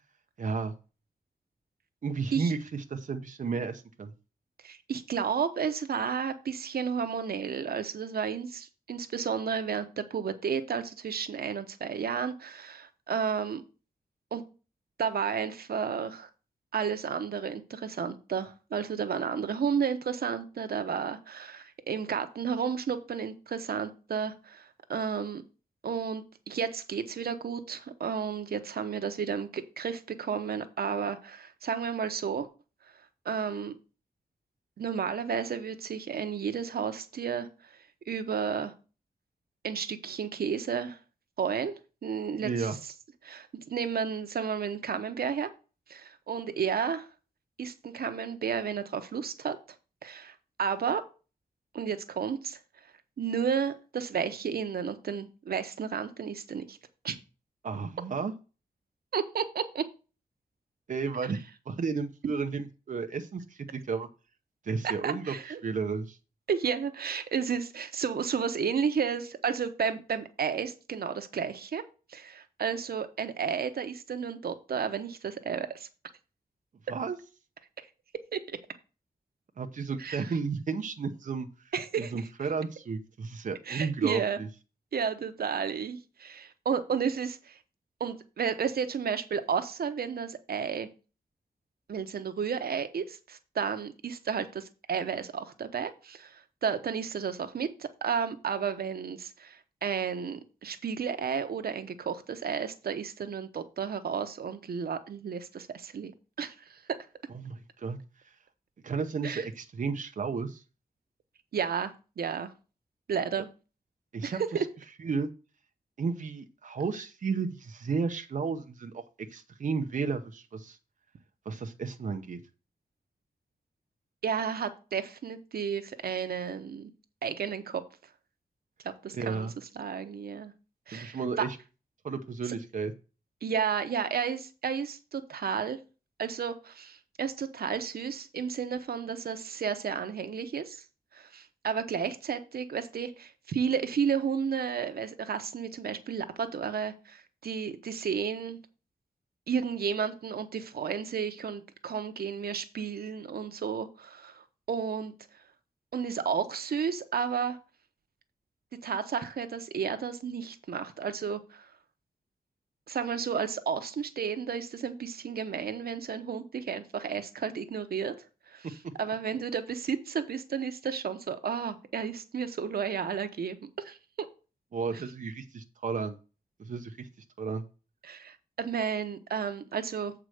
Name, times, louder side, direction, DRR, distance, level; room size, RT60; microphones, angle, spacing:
voice 1, 0.4-0.7 2.0-4.1 42.4-42.8 57.6-58.3 60.9-61.4 61.7-64.1 64.6-65.3 65.6-66.2 76.9-77.2 79.6-84.5 107.3-108.0 108.8-110.6 114.1-114.4 115.0-115.3 116.0-120.8 121.5-122.4 129.1-129.5 130.9-131.6 132.0-132.9 174.7-176.1 176.6-177.1 177.4-177.6, right 5 dB, 55° right, 6 dB, 0.7 m, -33 dB
voice 2, 4.6-13.6 14.3-14.4 15.0-16.3 16.7-25.4 25.8-32.5 33.2-33.7 34.8-37.8 38.1-38.7 39.6-41.0 41.4-41.7 42.0-42.7 43.2-45.5 45.9-47.1 47.6-49.6 50.0-51.0 51.7-52.6 53.2-56.8 57.0-57.2 59.1-59.9 64.8-65.6 66.5-71.8 72.1-75.9 78.3-78.6 80.0-80.3 81.7-82.3 83.7-84.4 84.9-87.6 88.0-90.9 91.9-106.1 106.4-106.8 109.2-109.4 111.5-112.5 113.1-113.5 114.2-114.6 124.2-126.9 127.2-127.8 128.8-129.5 129.7-130.5 130.9-131.4 132.5-132.6 133.4-135.8 136.2-140.8 141.1-148.6 149.5-155.1 155.9-157.6 158.8-161.7 162.9-168.1 168.5-174.3 178.0-180.1, right 7 dB, 85° right, 9 dB, 0.9 m, -32 dB
7.6 x 4.9 x 6.3 m, 0.33 s
wide cardioid pair, 175°, 15 cm